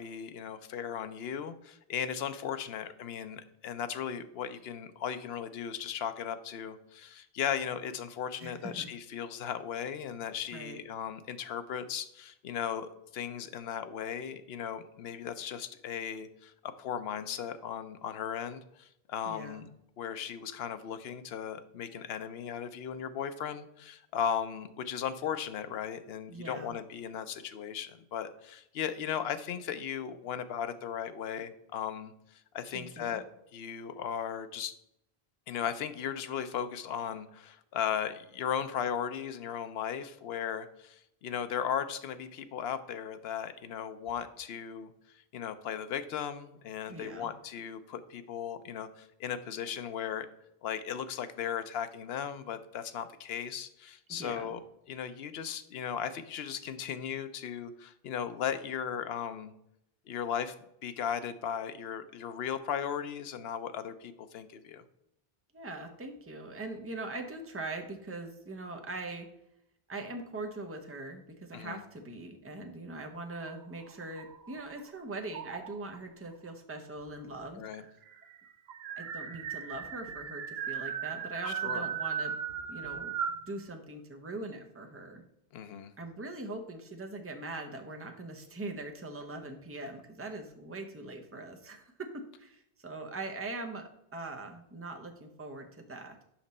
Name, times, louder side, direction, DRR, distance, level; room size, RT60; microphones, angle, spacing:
voice 1, 0.0-19.7 20.0-33.2 33.5-34.7 35.5-44.9 45.3-50.3 50.6-54.6 54.9-59.5 60.1-60.5 60.8-64.8 71.5-71.8 77.5-77.8 81.6-81.9 85.5-85.9, left 8 dB, 80° left, 11 dB, 0.8 m, -37 dB
voice 2, 8.4-8.9 10.5-10.8 19.2-19.7 26.3-26.8 32.7-33.2 46.9-47.3 54.1-54.5 65.5-69.3 69.9-77.6 79.0-82.4 82.7-83.1 83.5-85.2 86.0-96.2, right 2 dB, 15° right, 4 dB, 0.7 m, -42 dB
sound 1, 73.3-74.8 75.3-76.0 77.0-77.1 77.3-77.4 77.7-83.5, right 8 dB, 80° right, 0.9 m, -37 dB
5.9 x 5.2 x 4.1 m, 0.79 s
omnidirectional pair, 1.0 m